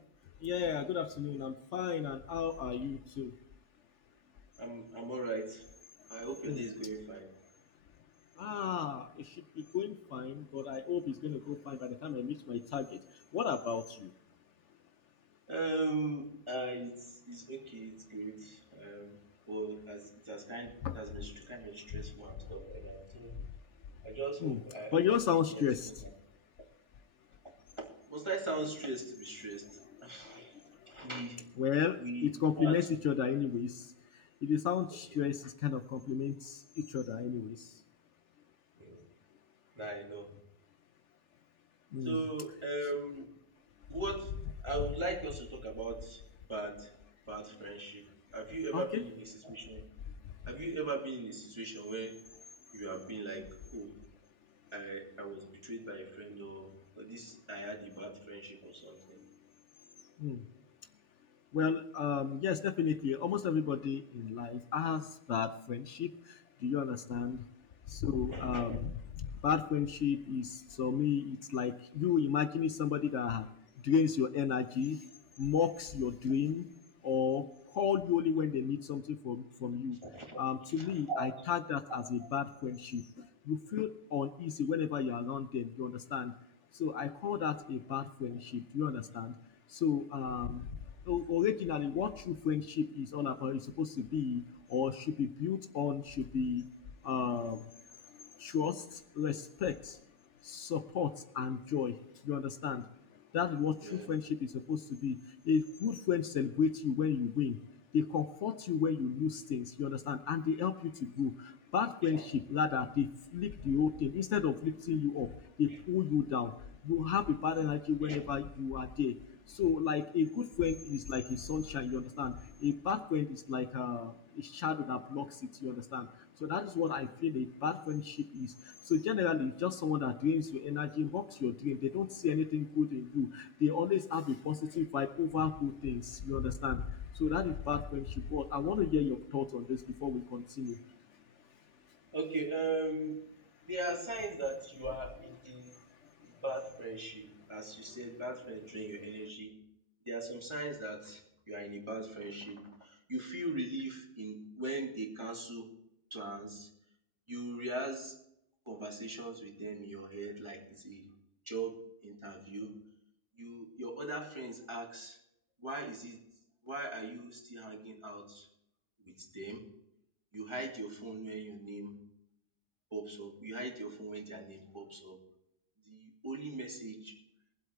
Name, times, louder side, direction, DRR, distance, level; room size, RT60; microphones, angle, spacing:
voice 1, 0.4-3.3 6.5-6.6 8.4-9.1 9.7-13.0 13.3-14.1 20.8-20.9 24.4-24.6 24.9-25.9 31.6-33.7 34.4-37.6 41.9-42.2 48.7-49.0 60.2-60.4 61.5-66.1 66.6-67.4 67.9-68.9 69.4-70.5 70.8-73.5 73.8-75.0 75.4-76.6 77.0-77.5 77.7-80.0 80.4-83.0 83.5-86.3 86.8-89.3 89.8-90.7 91.1-94.4 94.7-96.6 97.0-97.6 98.4-98.8 99.2-100.0 100.5-101.9 102.2-102.8 103.3-105.2 105.5-107.6 107.9-111.3 111.7-115.3 115.6-116.5 116.8-119.1 119.6-122.3 122.6-125.3 125.6-126.1 126.4-128.5 128.9-136.8 137.2-140.8, left 7 dB, 70° left, 10 dB, 1.0 m, -33 dB
voice 2, 4.6-5.6 6.1-7.3 15.5-19.2 19.5-23.4 24.0-25.7 26.0-26.1 27.8-29.7 30.0-30.6 30.9-31.5 31.7-32.8 33.2-33.3 38.8-39.0 39.7-40.3 42.0-43.3 43.9-44.3 44.6-46.2 46.5-46.9 47.3-48.0 48.3-49.9 50.5-52.2 52.7-53.9 54.7-59.2 68.3-68.8 80.0-80.4 80.7-81.5 81.9-82.2 90.5-90.6 103.8-104.1 112.0-112.3 115.7-115.8 118.0-118.3 142.1-143.2 143.6-145.7 146.2-149.6 150.1-155.7 156.1-156.7 157.3-158.2 158.7-161.1 161.5-162.8 163.4-165.2 165.6-166.2 166.6-168.5 169.0-169.7 170.3-172.0 172.9-175.2 175.8-177.2, right 2 dB, 20° right, -1 dB, 2.6 m, -40 dB
21.0 x 8.0 x 4.5 m, 0.78 s
omnidirectional pair, 1.3 m